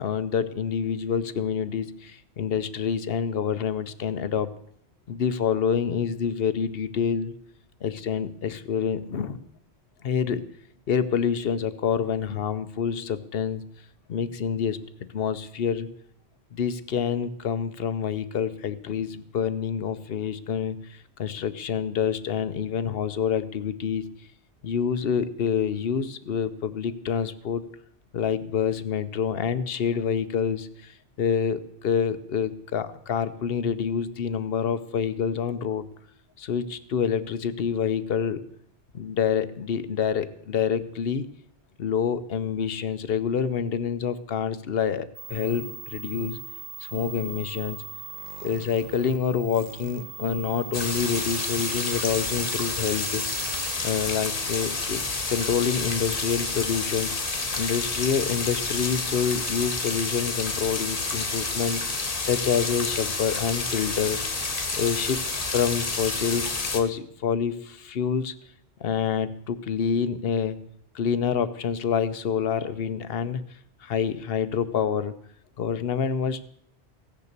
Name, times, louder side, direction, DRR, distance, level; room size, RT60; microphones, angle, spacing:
voice 1, 0.0-4.5 5.1-7.3 7.8-9.4 10.0-10.4 10.9-13.6 14.1-14.8 15.1-15.9 16.5-24.1 24.6-27.6 28.1-35.8 36.4-38.4 38.9-41.3 41.8-46.4 46.8-47.8 48.4-53.2 53.8-61.8 62.2-64.2 64.7-65.2 65.5-66.5 66.7-68.3 68.8-70.6 70.9-73.4 73.8-75.1 75.6-76.4, left 7 dB, 65° left, 13 dB, 1.0 m, -27 dB
sound 1, 45.1-53.7, right 7 dB, 45° right, 0.9 m, -40 dB
sound 2, 50.7-66.8, left 3 dB, 35° left, 1.2 m, -29 dB
16.5 x 6.9 x 6.6 m, 0.70 s
omnidirectional pair, 1.1 m